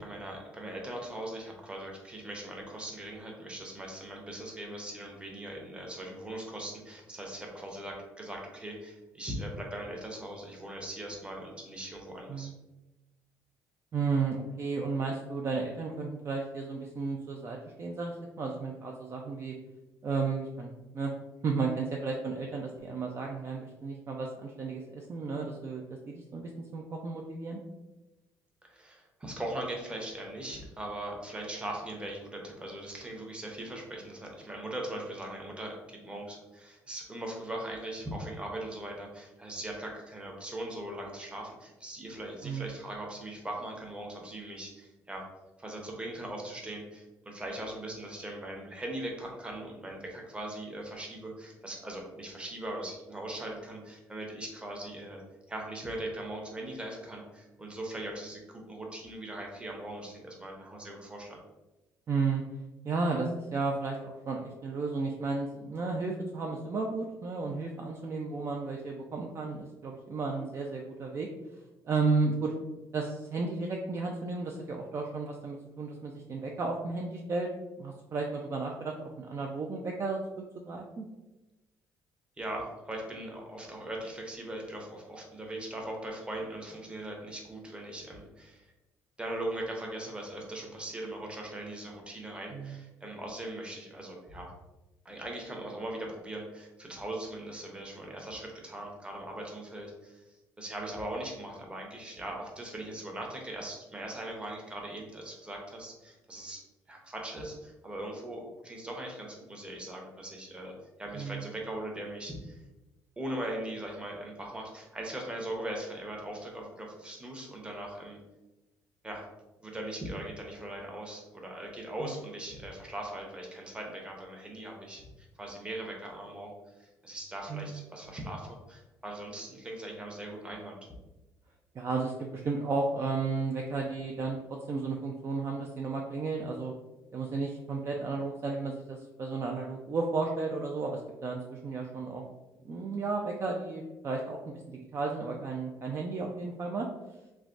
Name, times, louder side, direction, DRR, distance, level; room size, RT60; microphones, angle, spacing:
voice 1, 0.0-12.5 28.6-45.2 45.6-55.2 55.5-61.4 82.4-88.7 89.2-94.5 95.0-100.2 100.6-106.6 106.9-112.6 113.2-118.2 119.0-119.3 119.6-130.8, right 1 dB, 15° right, 0 dB, 0.7 m, -40 dB
voice 2, 13.9-19.6 20.0-21.1 21.4-27.6 42.4-42.7 62.1-62.4 62.8-71.3 71.9-72.5 72.9-77.5 77.8-80.2 80.7-81.0 92.5-92.8 111.1-111.4 122.0-122.1 127.5-127.8 131.8-134.4 134.7-136.7 137.1-142.2 142.6-146.9, right 4 dB, 35° right, 0 dB, 0.3 m, -33 dB
3.2 x 2.1 x 2.4 m, 1.0 s
cardioid pair, 95°, 7 cm